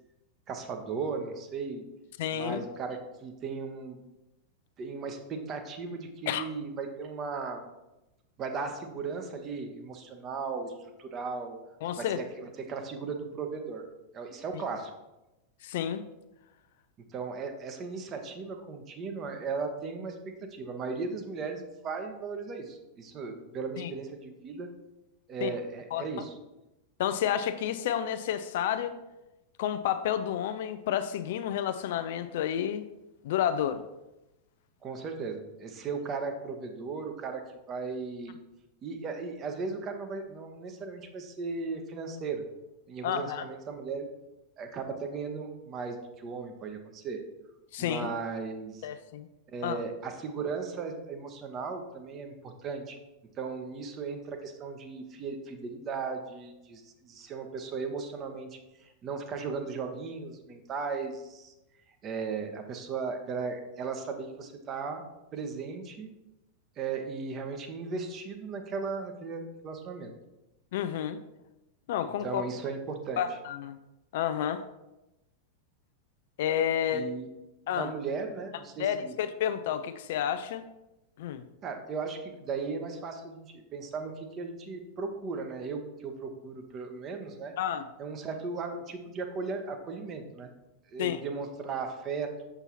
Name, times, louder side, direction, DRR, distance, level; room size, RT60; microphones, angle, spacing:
voice 1, 0.5-1.8 2.3-4.0 4.8-7.7 8.4-10.7 11.0-11.6 12.0-13.8 14.1-14.9 17.1-24.7 25.3-26.3 34.8-37.4 37.7-38.4 38.8-42.4 42.9-44.1 44.6-47.2 47.8-48.9 49.5-53.0 53.3-61.5 62.0-65.0 65.3-66.1 66.8-70.2 72.2-73.2 76.9-77.3 77.7-79.2 81.6-87.5 88.0-90.5 90.9-92.3, right 4 dB, 30° right, 5 dB, 1.0 m, -36 dB
voice 2, 2.2-2.6 6.3-6.4 11.8-12.2 14.5-14.6 15.6-16.0 23.8-23.9 25.4-25.5 25.9-26.0 27.0-29.0 29.6-32.8 33.2-33.8 43.0-43.5 47.7-48.1 48.8-49.3 49.6-49.8 70.7-71.2 71.9-72.4 73.2-73.8 74.1-74.6 76.4-77.1 77.7-77.9 78.8-80.7 81.2-81.4 87.6-87.8 91.0-91.2, left 10 dB, 55° left, 10 dB, 0.4 m, -30 dB
6.8 x 6.7 x 3.0 m, 0.96 s
figure-of-eight pair, 90°, 0 cm